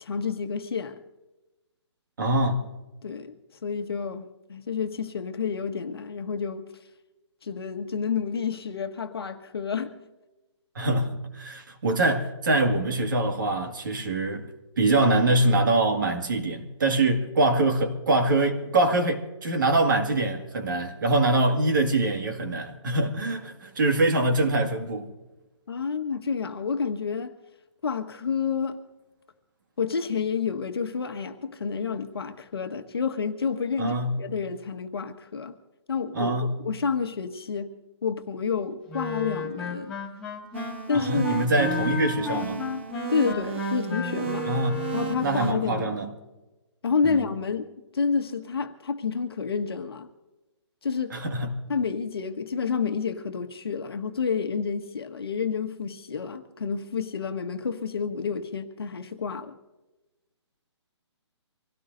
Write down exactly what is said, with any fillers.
强制及格线。啊，对，所以就这学期选的课也有点难，然后就只能只能努力学，怕挂科。我在在我们学校的话，其实比较难的是拿到满绩点，但是挂科很挂科挂科很就是拿到满绩点很难，然后拿到一的绩点也很难，就是非常的正态分布。啊，这样我感觉挂科，我之前也有个就说，哎呀，不可能让你挂科的，只有很只有不认真学啊的人才能挂科。但我我我啊上个学期我朋友挂了两门，但是啊！你们在同一个学校吗？对对对，就是同学嘛，然后啊，他挂了那还蛮夸两门，张的。然后那两嗯。门真的是他他平常可认真了，就是他每一节基本上每一节课都去了，然后作业也认真写了，也认真复习了，可能复习了每门课复习了五六天，他还是挂了。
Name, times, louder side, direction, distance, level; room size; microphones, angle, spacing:
voice 1, 0.0-1.0 3.0-3.3 3.6-6.6 7.4-9.9 25.7-27.3 27.8-28.8 29.8-35.5 35.9-37.7 38.0-39.9 40.9-41.3 43.1-44.5 44.9-46.0 46.8-47.7 47.9-50.1 50.8-51.1 51.7-59.5, left 6 dB, 55° left, 1.5 m, -29 dB
voice 2, 2.2-2.7 10.8-14.5 14.8-25.1 33.8-34.2 36.1-36.6 40.9-42.6 44.5-44.8 45.2-46.1 47.0-47.2 51.1-51.6, right 2 dB, 45° right, 2.1 m, -24 dB
Wind instrument woodwind instrument, 38.9-45.3, left 5 dB, 5° left, 1.0 m, -33 dB
sound 1, 40.5-45.5, right 8 dB, 25° right, 1.3 m, -34 dB
26.0 x 17.5 x 2.7 m
hypercardioid pair, 175°, 15 cm